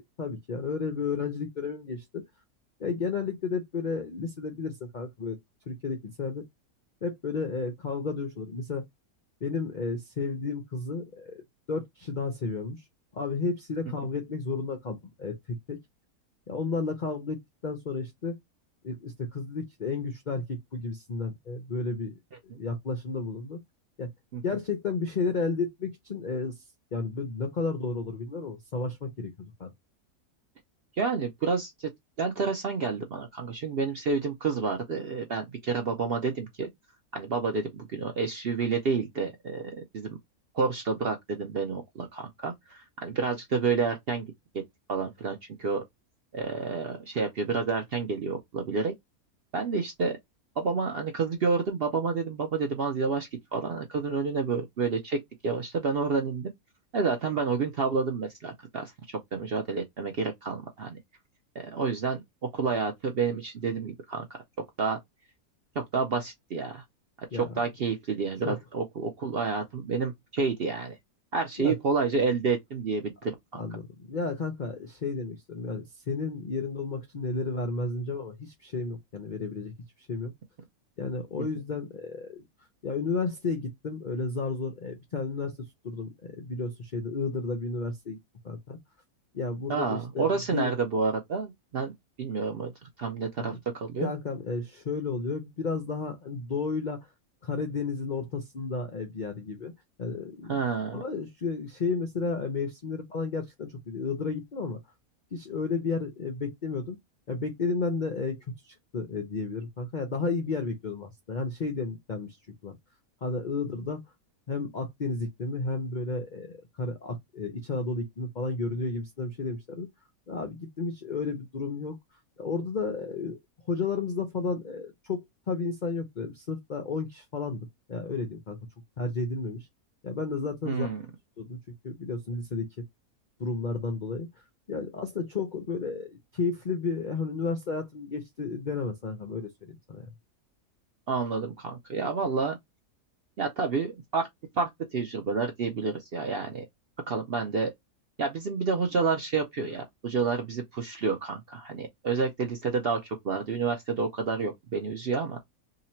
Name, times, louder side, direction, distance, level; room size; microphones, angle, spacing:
voice 1, 0.0-2.3 2.8-5.4 5.7-6.4 7.0-8.8 9.4-12.8 13.1-15.8 16.5-18.4 18.8-23.6 24.0-24.1 24.4-26.6 26.9-29.3 29.6-29.7 67.3-67.6 68.4-68.6 71.6-71.7 73.5-80.3 81.0-82.4 82.8-85.5 85.8-88.2 88.4-88.8 89.3-90.7 93.4-93.6 94.0-97.0 97.4-99.7 100.0-100.6 100.9-104.8 105.3-107.0 107.3-112.4 112.6-112.7 113.2-114.0 114.5-119.9 120.3-122.0 122.4-123.4 123.7-128.6 129.0-129.7 130.0-130.9 131.4-131.6 131.8-132.7 133.4-134.3 134.7-140.1, left 4 dB, 60° left, 0.5 m, -32 dB
voice 2, 31.0-31.9 32.2-36.7 37.1-40.2 40.5-44.3 44.5-44.6 44.9-45.8 46.3-48.9 49.5-50.2 50.6-56.5 56.9-61.0 61.6-62.2 62.5-64.4 64.8-65.0 65.8-66.8 67.3-71.0 71.3-73.3 89.7-91.9 92.2-94.1 100.5-101.0 130.7-131.0 141.1-142.6 143.4-144.3 144.6-146.6 147.1-147.7 148.2-155.4, right 5 dB, 60° right, 0.6 m, -29 dB
2.8 x 2.7 x 4.2 m
omnidirectional pair, 1.6 m